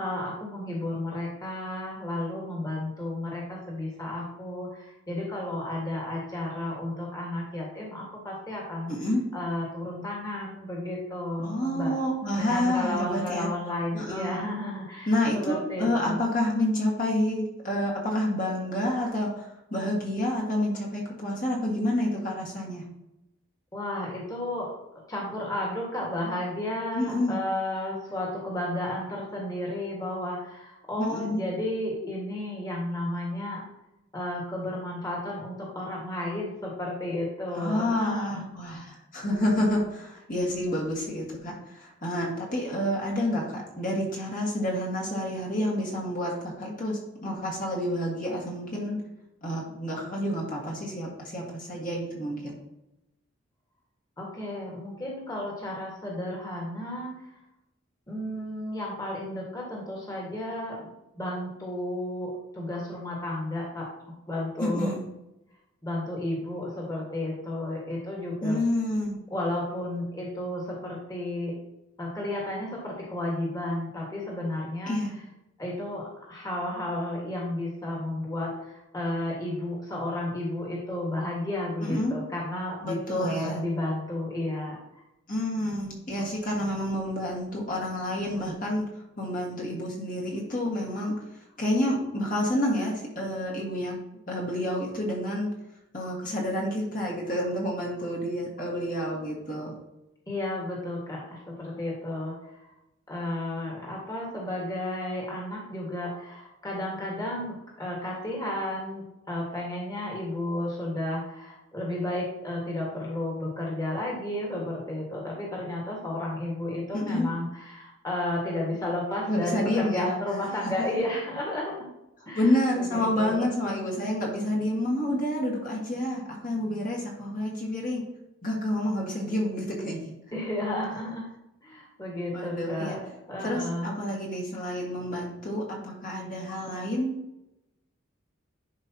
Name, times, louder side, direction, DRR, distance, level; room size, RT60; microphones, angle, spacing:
voice 1, 0.0-8.9 9.3-11.9 12.4-16.2 23.7-24.7 25.1-33.6 34.1-38.4 54.2-57.3 58.1-63.9 64.3-64.9 65.8-68.6 69.3-71.6 72.0-75.0 75.6-84.8 100.3-102.7 103.1-121.9 122.3-123.5 130.3-131.2 131.6-133.0 133.3-133.9, left 1 dB, 20° left, -3 dB, 1.7 m, -32 dB
voice 2, 8.9-9.3 11.4-13.5 13.9-14.5 15.1-22.8 26.9-27.4 31.0-31.4 37.6-49.0 49.4-52.6 64.6-65.1 68.4-69.2 74.9-75.1 81.8-82.2 82.8-83.6 85.3-88.9 89.2-94.0 94.3-95.5 95.9-99.7 116.9-117.3 119.3-120.1 120.6-120.7 122.3-128.0 128.4-130.2 132.3-133.0 133.4-137.2, left 1 dB, 40° left, -3 dB, 1.7 m, -29 dB
11.0 x 5.0 x 2.9 m, 0.90 s
head